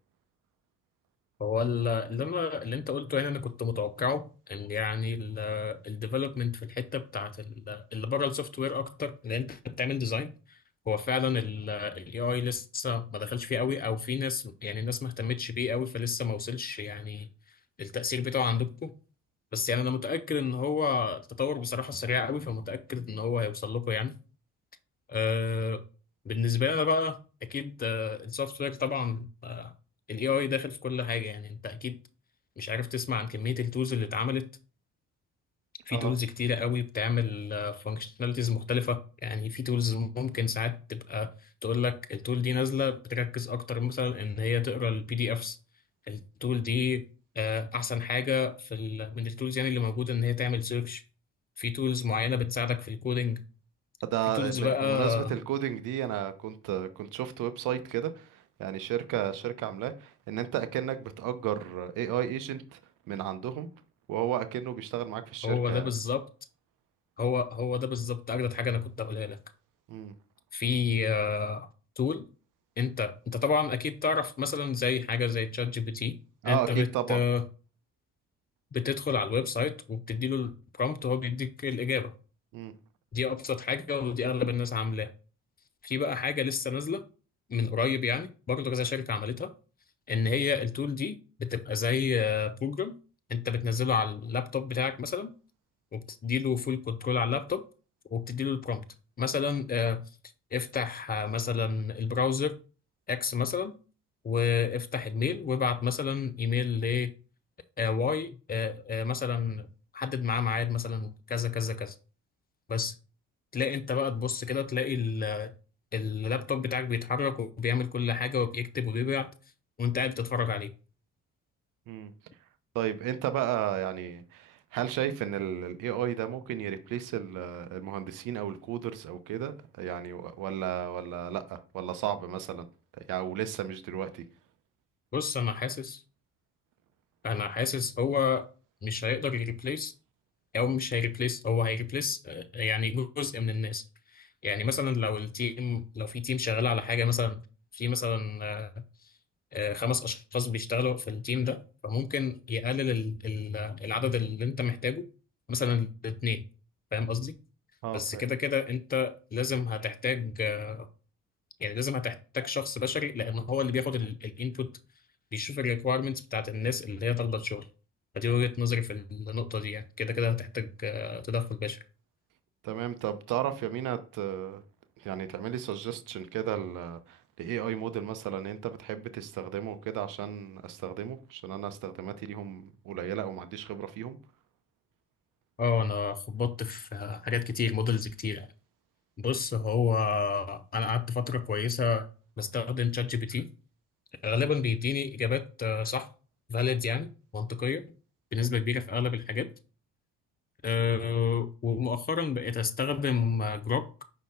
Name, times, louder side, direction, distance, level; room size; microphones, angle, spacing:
voice 1, 1.4-10.3 10.9-17.3 17.8-18.9 19.5-24.1 25.1-25.8 26.3-27.1 27.5-29.7 30.1-32.0 32.6-34.5 35.9-41.3 41.6-45.6 46.1-47.0 47.4-51.0 51.6-53.4 54.3-55.3 65.4-66.3 67.2-69.4 70.5-71.7 72.0-72.2 72.8-76.2 76.4-77.4 78.7-80.5 80.8-82.1 83.1-85.1 85.8-87.0 87.5-89.5 90.1-92.9 93.3-95.3 95.9-97.6 98.1-98.8 99.2-100.0 100.5-102.5 103.1-103.7 104.2-107.1 107.8-109.7 109.9-111.9 112.7-113.0 113.5-115.5 115.9-119.3 119.8-120.7 135.1-136.0 137.2-138.5 138.8-139.9 140.5-143.8 144.1-147.4 147.7-148.7 149.5-155.0 155.5-156.4 156.9-157.4 157.9-160.9 161.6-164.7 165.3-167.7 168.1-171.8 185.6-188.5 189.2-192.1 192.4-193.5 194.2-196.1 196.5-197.8 198.3-199.5 200.6-203.9, left 6 dB, 25° left, 0.5 m, -30 dB
voice 2, 54.0-62.8 63.1-63.7 64.1-65.9 69.9-70.1 76.4-77.2 82.5-82.7 121.9-122.1 122.7-132.7 133.1-134.2 157.8-158.2 172.6-174.6 175.0-184.2, right 11 dB, 60° right, 0.6 m, -33 dB
5.2 x 2.1 x 4.8 m
hypercardioid pair, 45°, 36 cm